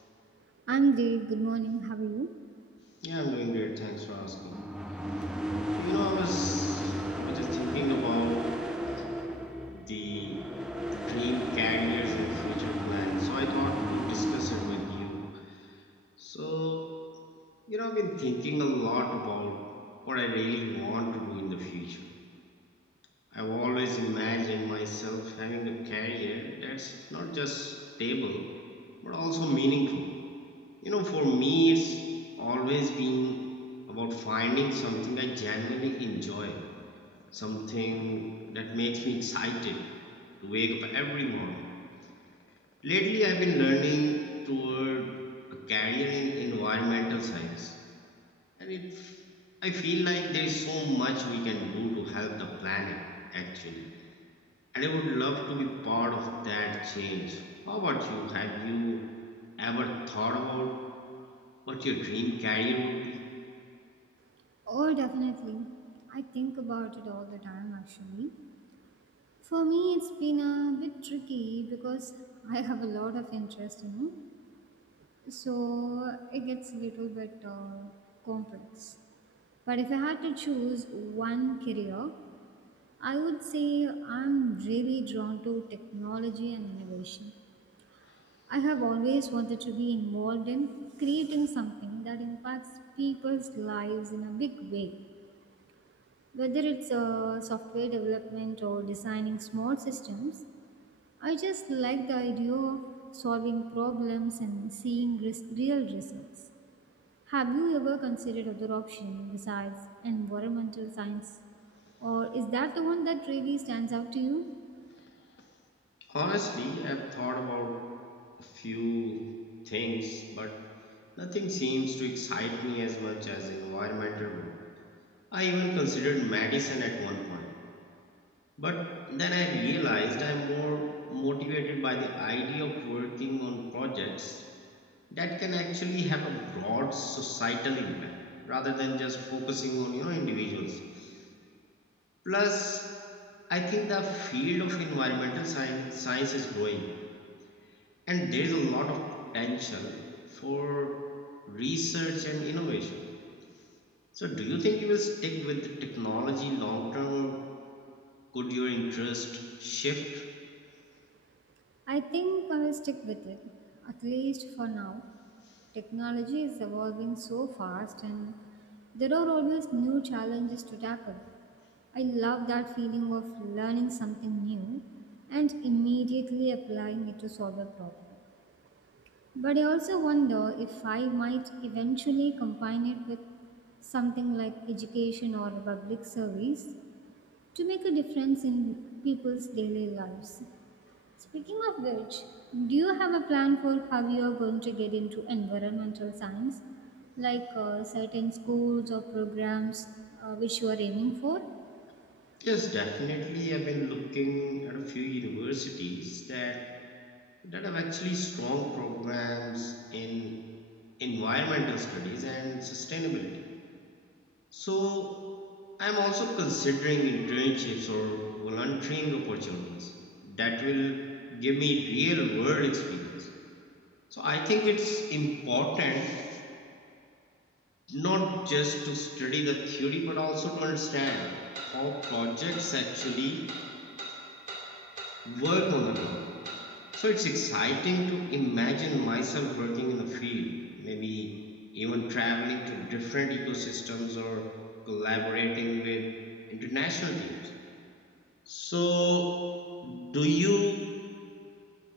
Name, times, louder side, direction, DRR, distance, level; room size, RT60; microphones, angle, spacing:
voice 1, 0.7-2.3 64.7-65.7 66.1-68.3 69.5-72.1 72.4-74.1 75.3-77.9 78.2-78.9 79.7-82.1 83.0-85.6 85.9-87.3 88.5-90.7 91.0-92.6 93.0-94.9 96.3-100.3 101.2-102.8 103.1-106.3 107.3-109.7 110.0-111.2 112.0-114.4 161.9-163.4 163.8-165.0 165.7-168.3 168.9-171.2 171.9-174.8 175.3-178.1 179.3-183.2 183.9-186.6 187.6-188.7 189.0-190.3 191.3-192.2 192.5-196.5 197.2-199.8 200.2-201.4, right 5 dB, 75° right, 12 dB, 0.4 m, -31 dB
voice 2, 3.0-4.6 5.7-8.5 8.9-9.1 9.7-10.4 10.9-15.2 16.2-16.9 17.7-19.6 20.0-22.1 23.3-28.5 29.0-30.1 30.8-32.0 32.4-33.4 33.9-36.6 37.3-39.8 40.4-41.7 42.8-44.2 44.4-45.1 45.7-47.7 48.6-49.1 49.6-53.0 53.3-53.9 54.7-59.1 59.6-60.8 61.7-63.2 116.1-117.8 118.4-119.3 119.6-120.6 121.2-124.5 125.3-127.5 128.6-134.4 135.1-138.1 138.4-141.1 142.2-142.8 143.5-146.9 148.1-149.1 149.3-151.0 151.5-153.1 154.1-157.4 158.3-159.3 159.6-160.3 202.4-206.6 207.4-210.4 211.0-213.5 214.5-215.2 215.8-219.9 220.2-221.0 221.3-223.3 224.1-226.4 227.9-231.3 231.6-233.4 235.2-236.2 236.9-241.4 241.7-244.5 244.9-246.1 246.5-247.5 248.5-250.7, left 1 dB, 75° left, 4 dB, 1.3 m, -31 dB
sound 1, 4.2-15.3, equal, 5° right, 0.7 m, -34 dB
sound 2, 229.5-229.6 231.1-231.2 231.6-231.7 232.0-232.2 232.5-232.7 233.0-233.1 233.5-233.6 234.0-234.1 234.5-234.6 235.0-235.1 235.4-235.6 235.9-236.1 236.4-236.6 236.9-237.1, right 2 dB, 40° right, 2.5 m, -39 dB
19.5 x 13.0 x 3.8 m, 2.5 s
head